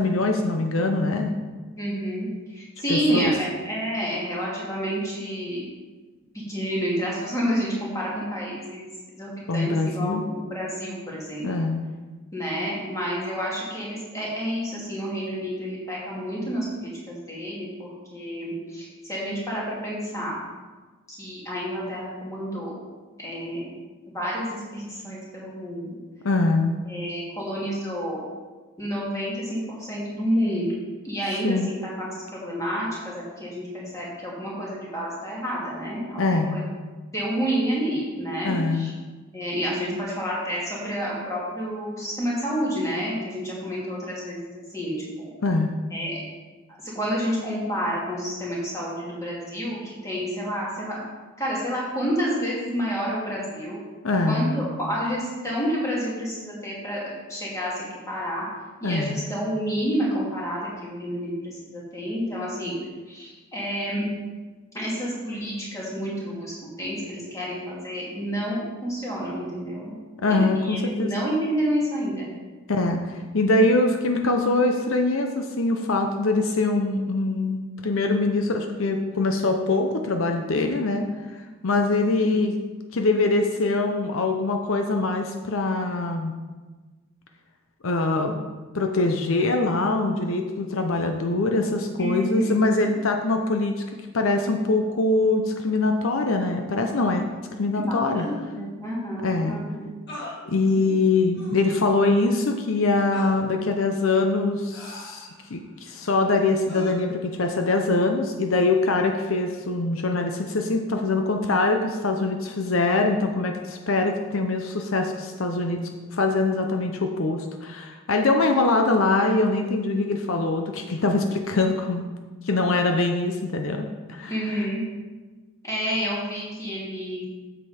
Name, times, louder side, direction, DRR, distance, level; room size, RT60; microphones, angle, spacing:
voice 1, 0.0-1.3 2.9-3.3 9.5-10.2 11.4-11.8 26.2-26.8 31.4-31.7 36.2-36.6 38.4-38.9 45.4-45.7 54.0-54.5 58.8-59.2 70.2-71.1 72.7-81.0 81.6-82.6 82.9-86.3 87.8-88.4 88.7-93.8 94.1-97.3 97.6-98.3 99.2-99.6 100.4-115.8 116.1-122.0 122.4-123.8 124.1-124.3, left 2 dB, 70° left, 4 dB, 0.7 m, -23 dB
voice 2, 1.8-5.7 6.3-8.8 9.2-11.7 12.3-20.5 21.1-22.8 23.2-23.7 24.1-26.0 26.9-28.2 28.8-36.6 37.1-38.9 39.3-45.3 45.9-46.2 46.8-51.0 51.4-53.8 54.3-57.0 57.3-58.5 58.8-62.8 63.1-64.1 64.7-69.9 70.3-72.3 82.3-82.5 92.0-92.7 97.7-99.9 100.7-101.0 124.3-124.8 125.6-127.2, equal, 15° left, -6 dB, 2.4 m, -29 dB
sound 1, 98.2-98.3 100.1-100.4 101.3-101.7 103.1-103.4 104.7-105.5 106.7-106.9, left 1 dB, 50° left, 1.9 m, -39 dB
8.1 x 7.7 x 4.3 m, 1.3 s
head